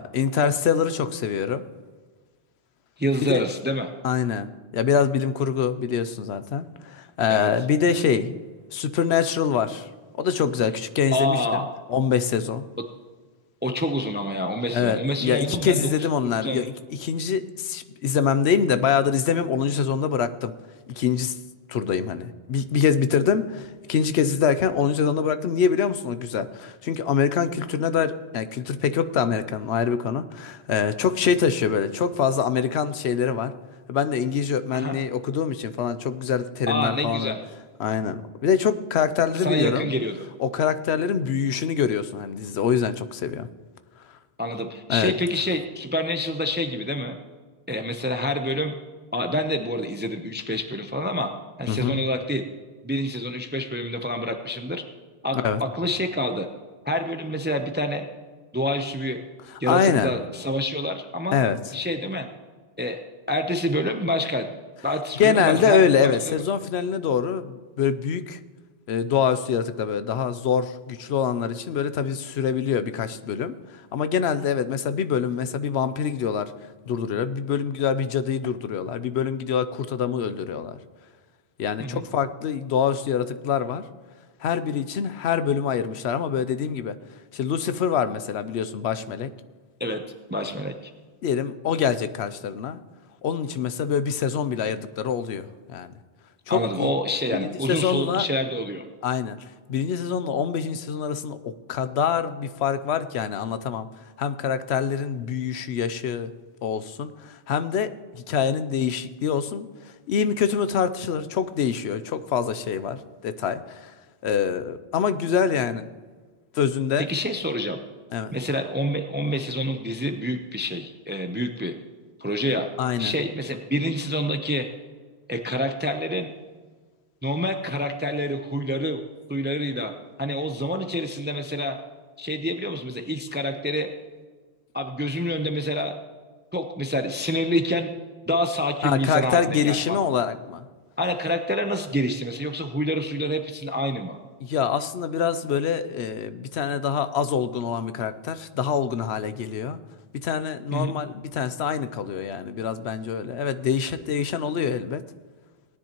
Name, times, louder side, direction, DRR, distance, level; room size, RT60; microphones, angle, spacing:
voice 1, 0.0-1.6 3.2-3.4 4.0-8.3 8.7-9.9 10.2-11.4 11.9-12.6 14.7-16.7 17.0-20.5 21.0-21.4 21.7-33.5 33.9-37.3 37.8-39.9 40.4-43.5 44.9-45.1 51.7-52.0 55.3-55.6 59.7-60.1 61.3-61.6 65.2-68.4 68.9-76.5 76.9-80.8 81.6-83.8 84.4-87.0 87.3-89.3 91.2-92.8 93.2-95.9 96.5-96.9 97.3-98.3 99.0-99.4 99.7-103.9 104.2-106.3 106.6-109.7 110.1-113.9 114.2-115.9 116.5-117.0 118.1-118.3 122.8-123.2 138.8-140.7 144.4-149.8 150.2-155.0, left 7 dB, 80° left, 13 dB, 0.9 m, -24 dB
voice 2, 3.0-3.9 7.3-7.5 11.1-11.7 13.6-15.8 16.4-16.6 34.7-35.0 36.7-37.4 39.4-40.3 44.4-47.2 47.7-48.8 49.1-51.3 51.6-52.4 52.8-54.8 55.2-56.5 56.8-58.1 58.5-59.2 59.6-61.4 61.7-62.3 62.8-63.0 63.3-64.5 64.8-66.4 81.8-82.0 89.8-90.0 90.3-90.9 96.5-98.9 117.0-117.8 118.3-121.7 122.2-122.7 123.0-124.7 125.3-126.3 127.2-129.0 129.3-129.9 130.2-131.8 132.2-133.9 134.7-136.0 136.5-137.9 138.3-140.0 141.0-144.2 150.7-150.9, equal, 10° right, 6 dB, 0.5 m, -27 dB
18.0 x 10.0 x 3.0 m, 1.4 s
omnidirectional pair, 1.1 m